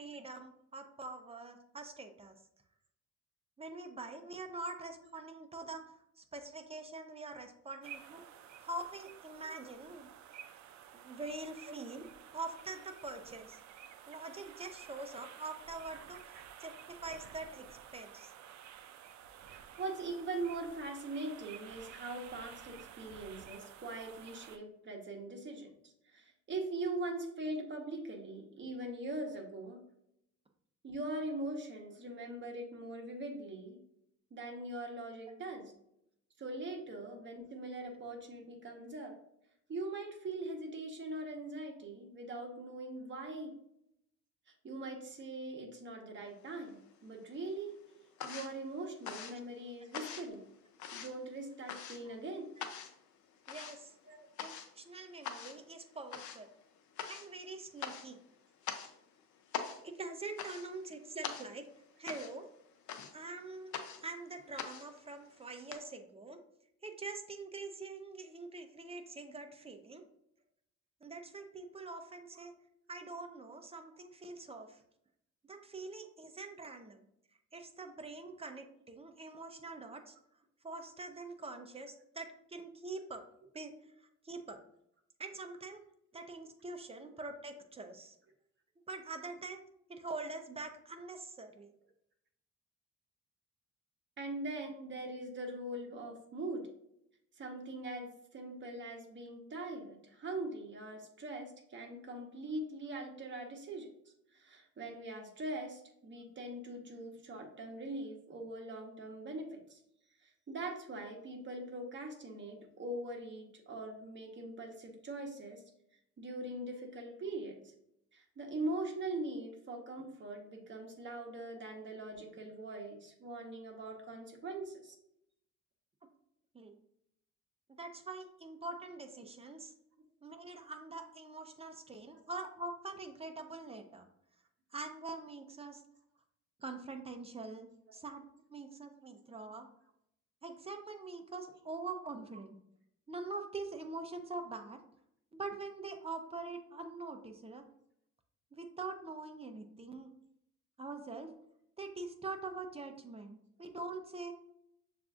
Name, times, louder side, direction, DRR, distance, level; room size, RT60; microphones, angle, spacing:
voice 1, 0.0-2.3 3.6-5.8 6.2-8.2 8.6-10.1 10.9-12.0 12.3-13.6 14.1-18.3 53.5-54.0 54.4-56.5 57.1-58.2 59.8-61.7 62.0-62.5 63.1-63.7 64.0-66.4 66.8-70.0 71.0-72.5 72.9-74.8 75.5-77.1 77.5-80.2 80.6-83.2 83.5-84.6 85.2-85.8 86.1-88.2 88.9-89.6 89.9-91.7 126.5-126.8 127.8-129.7 130.2-134.1 134.7-135.8 136.6-138.2 138.5-139.7 140.4-142.6 143.1-144.8 145.3-147.6 148.5-150.1 150.8-151.3 151.8-154.3, right 3 dB, 20° right, 6 dB, 0.5 m, -44 dB
sound 1, 7.8-24.6, right 9 dB, 70° right, 0.4 m, -53 dB
voice 2, 19.5-29.8 30.8-33.8 34.3-35.7 36.4-39.1 39.7-43.5 44.6-47.7 48.2-50.4 50.9-52.5 54.1-54.3 94.2-96.6 97.4-103.9 104.3-109.8 110.2-115.6 116.2-117.6 118.1-125.0 132.1-132.2, right 2 dB, 40° right, 1 dB, 1.0 m, -42 dB
sound 2, 46.4-47.2 47.5-65.8, left 7 dB, 75° left, 0.6 m, -45 dB
6.8 x 2.5 x 2.4 m, 0.75 s
cardioid pair, 90°, 30 cm